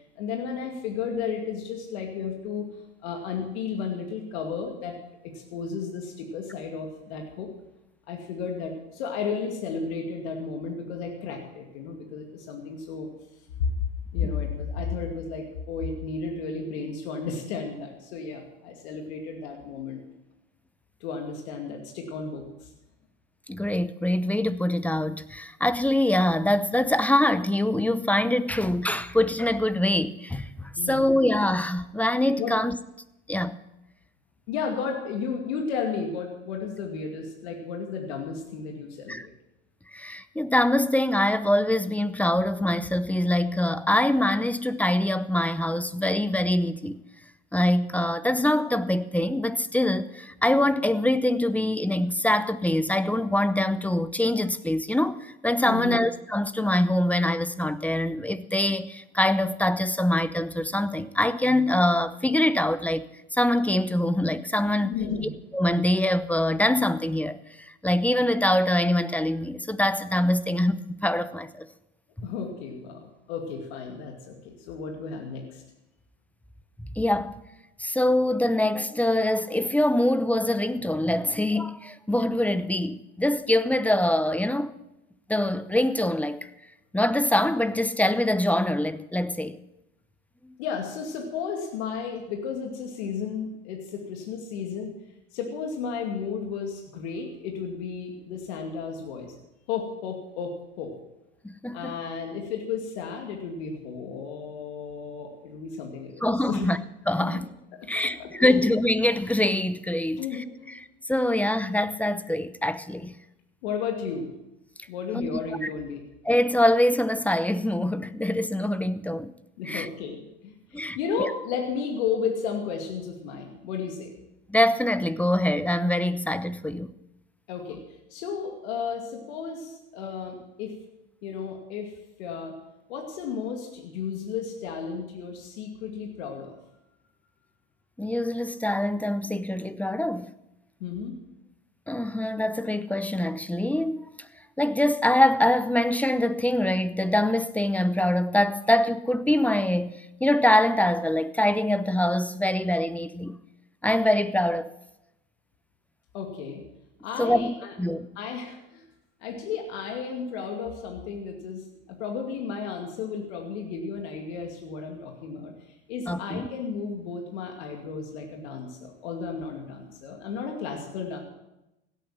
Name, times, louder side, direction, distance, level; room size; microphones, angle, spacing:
voice 1, 0.2-2.6 3.0-4.9 5.2-7.5 8.1-13.1 13.6-20.0 21.0-22.7 30.8-31.1 32.4-32.5 34.5-39.3 55.7-56.0 64.9-65.3 72.2-75.6 90.6-94.9 95.3-99.3 99.7-101.0 101.7-106.7 107.2-107.4 108.0-108.6 110.1-110.7 113.6-114.3 114.9-116.0 119.6-124.1 127.5-127.8 128.1-130.7 131.2-131.9 132.2-132.6 132.9-136.5 140.8-141.2 156.1-156.6 157.0-157.7 158.2-158.8 159.2-171.2, left 6 dB, 75° left, 2.4 m, -33 dB
voice 2, 23.5-32.8 33.3-33.6 39.1-39.3 39.9-47.0 47.5-63.0 63.3-64.9 65.5-71.7 72.2-72.3 76.8-77.4 77.8-84.7 85.3-86.5 86.9-89.6 90.4-90.5 101.4-102.0 106.2-107.5 107.9-110.2 110.8-113.1 114.8-114.9 115.1-115.4 116.2-119.3 119.7-119.9 120.7-121.3 124.5-126.9 138.0-140.3 141.9-144.1 144.6-153.4 153.8-154.7 157.2-158.1 166.1-166.5, left 1 dB, 5° left, 0.7 m, -24 dB
16.5 x 9.1 x 7.4 m
hypercardioid pair, 90°, 33 cm